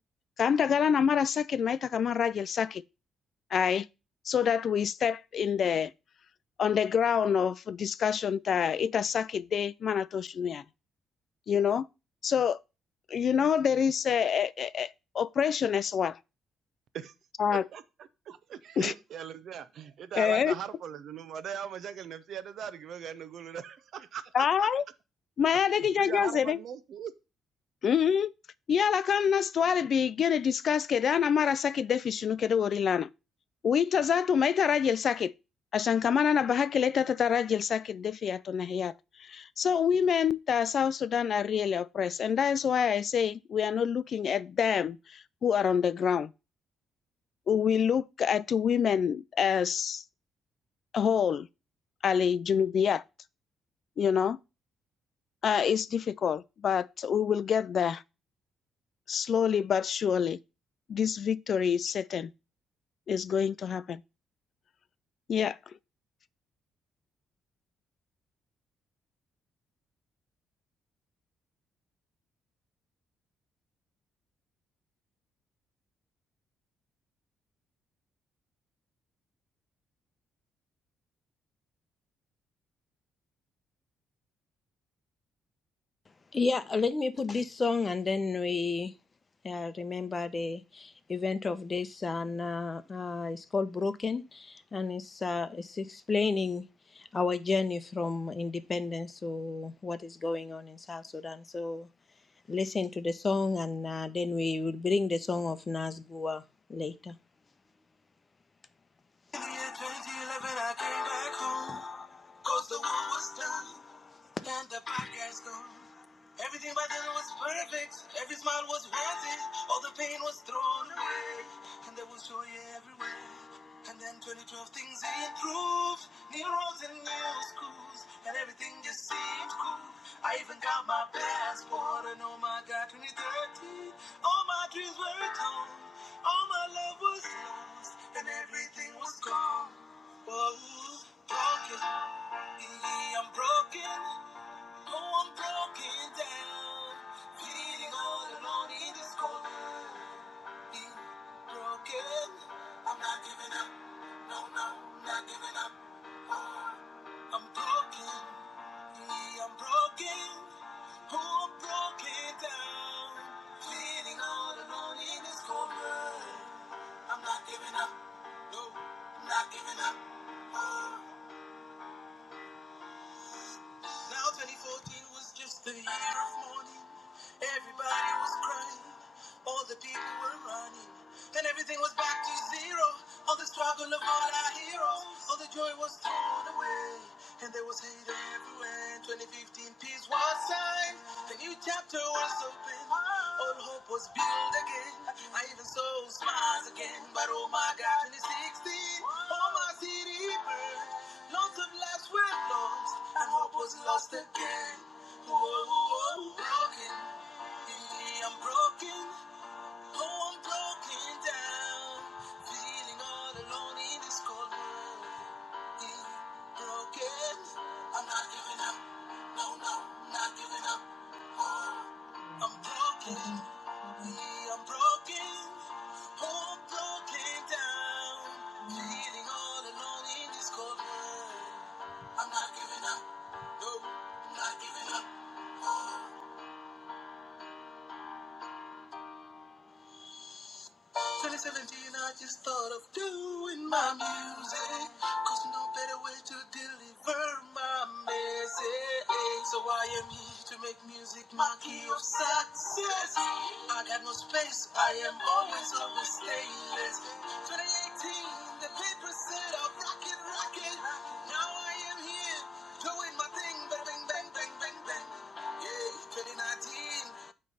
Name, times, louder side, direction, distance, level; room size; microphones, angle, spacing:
voice 1, 0.4-2.8 3.5-3.9 4.2-5.9 6.6-10.6 11.5-11.9 12.2-12.6 13.1-16.2 17.4-17.6 18.8-18.9 20.2-20.6 24.3-24.9 25.4-26.6 27.8-28.3 28.7-33.1 33.6-35.3 35.7-46.3 47.5-50.0 50.9-51.5 52.0-53.0 54.0-54.4 55.4-58.0 59.1-60.4 60.9-62.3 63.1-64.0 65.3-65.8, left 7 dB, 55° left, 0.3 m, -27 dB
voice 2, 18.3-24.2 24.6-24.7 25.8-27.1, right 8 dB, 65° right, 0.7 m, -39 dB
voice 3, 86.3-88.9 89.4-101.9 102.5-106.4 106.7-107.2 109.3-267.3, left 4 dB, 30° left, 0.8 m, -36 dB
9.0 x 3.3 x 5.5 m
cardioid pair, 90°, 0 cm